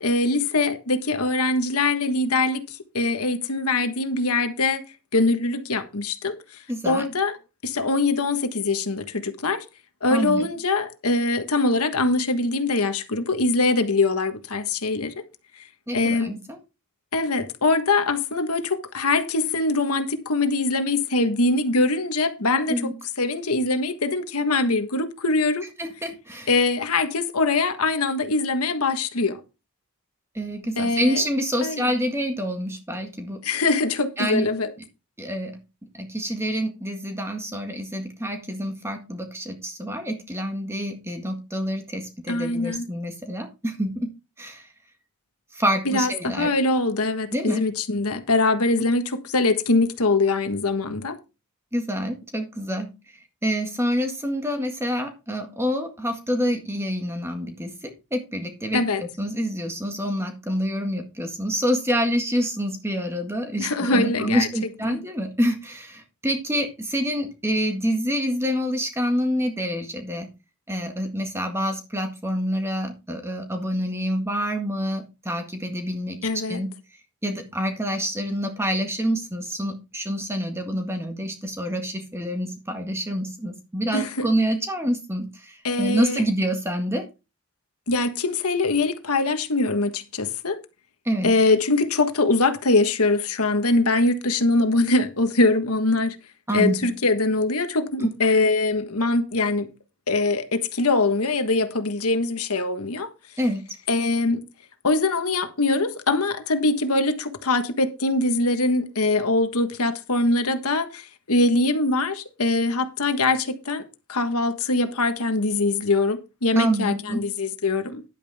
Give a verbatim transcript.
Eee, lisedeki öğrencilerle liderlik, eee, eğitimi verdiğim bir yerde gönüllülük yapmıştım. Güzel. Orada, işte, on yedi on sekiz yaşında çocuklar. Öyle Anlıyorum. olunca, eee, tam olarak anlaşabildiğim de yaş grubu. İzleyebiliyorlar bu tarz şeyleri. Ne kadar Emm güzel. Evet, orada aslında, böyle, çok herkesin romantik komedi izlemeyi sevdiğini görünce ben de çok Evet. sevince izlemeyi dedim ki hemen bir grup kuruyorum. Eee, herkes oraya aynı anda izlemeye başlıyor. Eee, güzel. Senin Eee, için bir sosyal öyle. deney de olmuş belki bu. Çok güzel, Yani, evet. eee, kişilerin diziden sonra izledikte herkesin farklı bakış açısı var. Etkilendiği, eee, noktaları tespit Aynen. edebilirsin mesela. Farklı Biraz daha şeyler, öyle oldu, evet, değil bizim mi? için de. Beraber izlemek çok güzel etkinlik de oluyor aynı zamanda. Güzel, çok güzel. Eee, sonrasında mesela, eee, o haftada yayınlanan bir dizi. Hep birlikte Evet. bekliyorsunuz, izliyorsunuz, onun hakkında yorum yapıyorsunuz, sosyalleşiyorsunuz bir arada, işte, onu Öyle konuşurken, gerçekten. değil mi? Peki, senin, eee, dizi izleme alışkanlığın ne derecede? Eee, ö mesela bazı platformlara, ı ıı, aboneliğin var mı takip edebilmek için? Evet. Ya da arkadaşlarınla paylaşır mısınız? Sunu şunu sen öde, bunu ben öde, işte, sonra şifrelerinizi paylaşır mısınız? Biraz bu konuyu açar mısın? Eee, nasıl Eee gidiyor sende? Ya, kimseyle üyelik paylaşmıyorum açıkçası. Evet. Eee, çünkü çok da uzakta yaşıyoruz şu anda. Hani, ben yurt dışından abone oluyorum, onlar, eee, Anladım. Türkiye'den oluyor. Çok, eee, man yani, eee, etkili olmuyor ya da yapabileceğimiz bir şey olmuyor. Evet. Emm, o yüzden onu yapmıyoruz ama tabii ki, böyle, çok takip ettiğim dizilerin, eee, olduğu platformlara da üyeliğim var. Eee, hatta gerçekten kahvaltı yaparken dizi izliyorum, yemek yerken Anladım. dizi izliyorum.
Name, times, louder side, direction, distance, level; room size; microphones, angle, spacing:
voice 1, 0.0-4.8 5.1-6.4 6.8-7.4 7.6-9.6 10.0-15.1 15.6-15.7 15.9-16.3 17.1-22.9 23.2-25.7 26.5-29.4 30.8-31.2 31.6-31.9 33.4-34.7 42.3-42.9 45.8-51.2 58.7-59.0 63.6-64.5 64.9-65.0 76.2-76.6 83.9-84.3 85.6-86.2 87.9-90.6 91.2-96.2 96.5-99.7 100.1-103.1 103.9-104.4 104.8-113.8 114.1-118.0, left 3 dB, 80° left, 1.4 m, -23 dB
voice 2, 6.7-7.0 10.1-10.5 15.9-16.6 22.7-22.9 25.8-26.5 30.4-33.4 34.2-34.5 35.2-35.6 36.0-44.0 44.4-44.7 45.5-46.5 47.3-47.6 51.7-52.9 53.4-58.8 59.2-70.3 70.7-76.2 76.5-76.7 77.2-87.1 91.1-91.3 96.5-96.9 98.0-98.1 103.4-103.7 116.6-117.2, equal, 10° right, 1.8 m, -27 dB
11.0 x 8.8 x 3.5 m
head